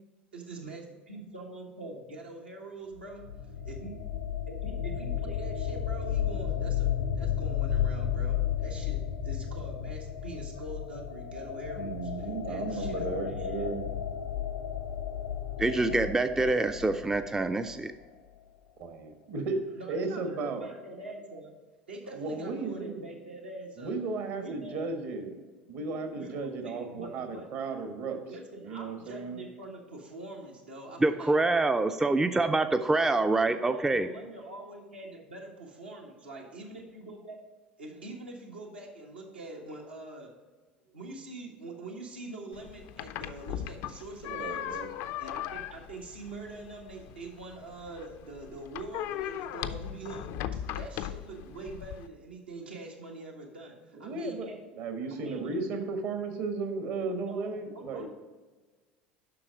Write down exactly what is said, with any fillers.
It's this Master P song called Ghetto Heroes, bro. If he if he, if he play that shit, bro, he going that's a that's going one around, bro. That shit is called Master P and Skullduggery Ghetto Heroes. That shit. They just got back that ass up from that time. That's it. No, it's about. They definitely got more than back that ass up. We're gonna have to judge it. We're gonna have to judge it off of how the crowd erupts. You know I'm judging it from the performance, though. The crowd. So you talk about the crowd, right? Okay. Women always had the better performance. Like even if you go back, if even if you go back and look at when uh when you see when, when you see No Limit and uh, what's that, the Source Awards, and I think I think C Murder and them they they won uh the the award for Hootie Hood. That shit looked way better than anything Cash Money ever done. I mean, have you I seen mean, the recent performances of uh, No Limit? Like,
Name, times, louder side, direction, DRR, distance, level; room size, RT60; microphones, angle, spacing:
voice 1, 0.3-4.0 4.5-12.1 12.5-13.7 19.8-21.6 21.9-24.0 24.4-24.8 26.1-27.5 28.3-31.3 33.5-37.5 37.8-40.4 40.9-44.8 45.2-54.6 55.1-55.5 57.2-58.1, right 2 dB, 80° right, -2 dB, 1.6 m, -44 dB
sound 1, 3.0-17.8, left 9 dB, 75° left, 0.8 m, -33 dB
voice 2, 11.8-13.8 18.8-19.6 19.9-20.7 22.1-23.0 23.8-25.4 25.7-28.2 28.6-29.4 44.2-44.9 53.9-54.5 54.8-58.1, right 3 dB, 55° right, 6 dB, 1.3 m, -35 dB
voice 3, 15.6-17.9 31.0-34.1, right 2 dB, 10° right, 9 dB, 0.4 m, -26 dB
sound 2, 42.5-52.1, left 11 dB, 55° left, 0.4 m, -38 dB
7.7 x 5.8 x 4.9 m, 1.3 s
figure-of-eight pair, 70°, 6 cm